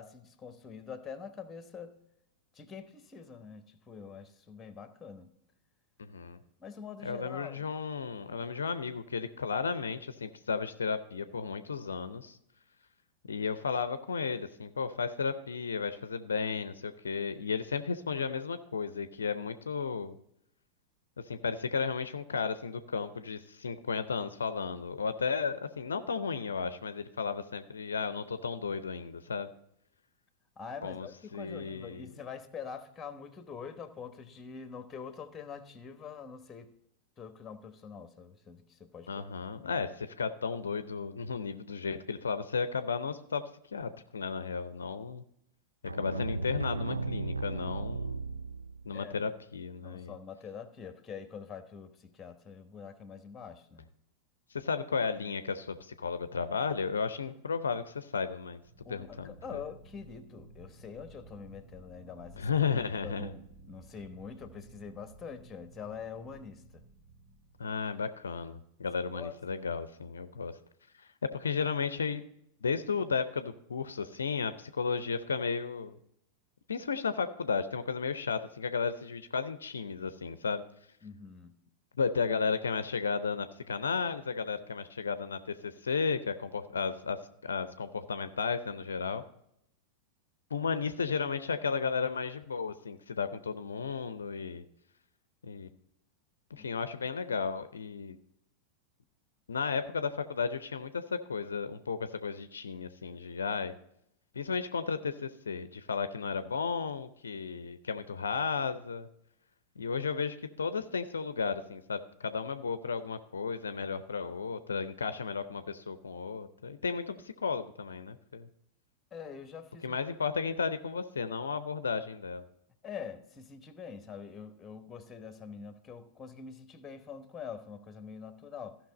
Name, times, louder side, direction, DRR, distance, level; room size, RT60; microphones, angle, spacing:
voice 1, 0.0-1.9 2.5-5.3 6.6-7.7 30.6-36.7 37.2-39.8 48.9-49.3 49.8-53.9 58.8-62.5 62.8-66.8 69.1-69.4 81.0-81.5 96.5-96.7 119.1-120.0 122.8-128.8, left 6 dB, 20° left, 10 dB, 1.0 m, -45 dB
voice 2, 6.0-6.4 7.0-12.4 13.3-20.2 21.2-29.5 30.8-31.1 31.3-32.1 39.1-43.4 43.7-45.2 45.9-48.4 48.8-50.2 54.5-58.6 58.9-59.6 62.4-63.3 67.6-70.5 71.0-72.2 72.6-76.0 76.7-80.6 82.0-89.2 90.5-94.6 95.4-95.7 96.5-98.2 99.5-103.7 104.3-109.1 109.8-118.5 119.8-122.4, left 5 dB, 70° left, 12 dB, 0.5 m, -34 dB
sound 1, 45.8-49.0, right 3 dB, 80° right, 0.4 m, -35 dB
sound 2, 58.5-68.3, right 2 dB, 50° right, 1.4 m, -55 dB
15.0 x 5.8 x 4.0 m, 0.76 s
figure-of-eight pair, 95°, 0 cm